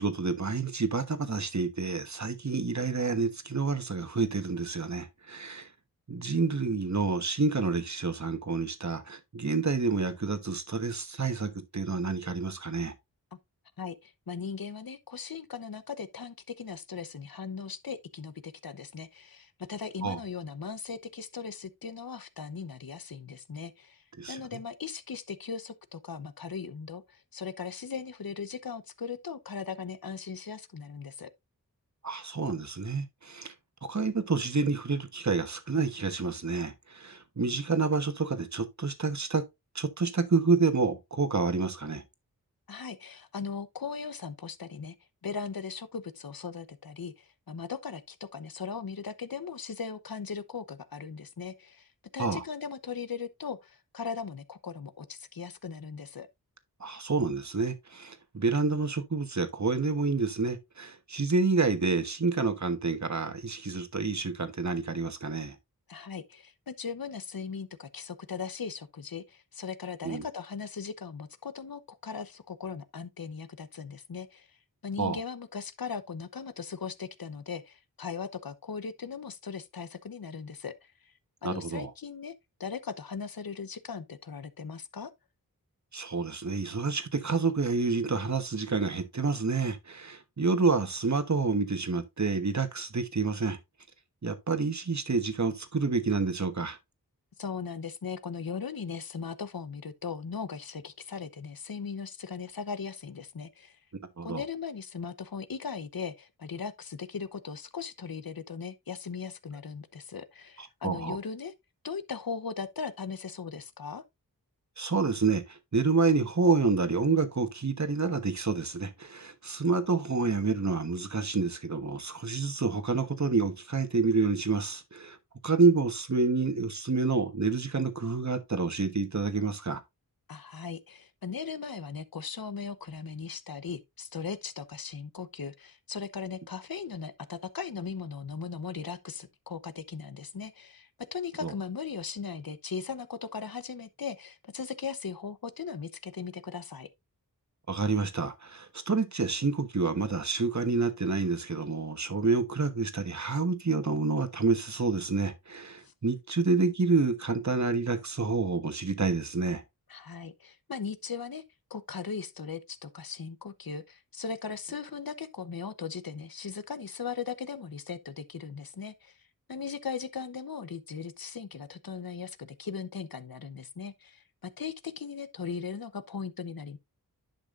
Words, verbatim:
仕事で毎日バタバタしていて、最近イライラや寝つきの悪さが増えているんですよね。人類の進化の歴史を参考にした現代でも役立つストレス対策っていうのは何かありますかね？あ、はい。まあ、人間はね、個進化の中で短期的なストレスに反応して生き延びてきたんですね。まあ、ただ今のあ、ような慢性的ストレスっていうのは負担になりやすいんですね。なので、ですよね。まあ、意識して休息とか、まあ、軽い運動、それから自然に触れる時間を作ると体がね、安心しやすくなるんです。あ、そうなんですね。都会だと自然に触れる機会が少ない気がしますね。身近な場所とかでちょっとしたしたちょっとした工夫でも効果はありますかね？はい。あの、紅葉を散歩したりね、ベランダで植物を育てたり、まあ、窓から木とかね、空を見るだけでも自然を感じる効果があるんですね。まあ短時あ間でも取り入れると、体もね、心も落ち着きやすくなるんです。あ、そうなんですね。ベランダの植物や公園でもいいんですね。自然以外で進化の観点から意識するといい習慣って何かありますかね？はい。まあ、十分な睡眠とか規則正しい食事、それから誰うん。かと話す時間を持つことも、こ体と心の安定に役立つんですね。まあ、人間はああ、昔からこう仲間と過ごしてきたので、会話とか交流っていうのもストレス対策になるんです。あの、最なるほど。近ね、誰かと話される時間って取られてますか？そうですね。忙しくて家族や友人と話す時間が減ってますね。夜はスマートフォンを見てしまってリラックスできていません。やっぱり意識して時間を作るべきなんでしょうか？そうなんですね。この夜にね、スマートフォンを見ると脳が刺激されてね、睡眠の質がね、下がりやすいんですね。こう寝なるほど。る前にスマートフォン以外で、まあ、リラックスできることを少し取り入れるとね、休みやすくなるんです。あのはあはあ、夜ね、どういった方法だったら試せそうですか？そうですね。寝る前に本を読んだり音楽を聴いたりならできそうですね。スマートフォンをやめるのは難しいんですけども、少しずつ他のことに置き換えてみるようにします。他にもおすすめに、おすすめの寝る時間の工夫があったら教えていただけますか？あ、はい。まあ寝る前はね、こう照明を暗めにしたり、ストレッチとか深呼吸、それからね、カフェインのない温かい飲み物を飲むのもリラックスに効果的なんですね。まあ、とにかくまあ無理をしないで小さなことから始めて、まあ続けやすい方法っていうのを見つけてみてください。わかりました。ストレッチや深呼吸はまだ習慣になってないんですけども、照明を暗くしたり、ハーブティーを飲むのは試せそうですね。日中でできる簡単なリラックス方法も知りたいですね。はい。まあ、日中はね、こう軽いストレッチとか深呼吸、それから数分だけこう目を閉じてね、静かに座るだけでもリセットできるんですね。まあ、短い時間でも自律神経が整いやすくて気分転換になるんですね。まあ、定期的にね、取り入れるのがポイントになります。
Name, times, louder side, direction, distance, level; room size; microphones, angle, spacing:
voice 1, 0.0-5.7 6.1-12.9 20.0-20.2 24.2-24.4 32.0-33.5 33.8-39.4 39.7-42.0 52.2-52.4 56.8-65.5 70.0-70.2 75.0-75.2 81.4-81.9 85.9-93.6 94.2-96.8 104.2-104.4 110.6-111.2 114.8-125.2 125.4-129.8 141.4-141.5 147.7-159.6, right 4 dB, 45° right, 1.3 m, -28 dB
voice 2, 13.8-31.3 42.7-44.9 45.2-51.9 52.1-56.3 65.9-74.5 74.8-80.7 81.4-82.3 82.6-85.1 97.4-103.8 104.2-111.5 111.8-114.0 130.3-146.9 155.8-155.9 159.9-161.4 161.7-169.2 169.5-176.8, left 6 dB, 65° left, 0.9 m, -38 dB
10.5 x 5.9 x 2.5 m
wide cardioid pair, 45°, 38 cm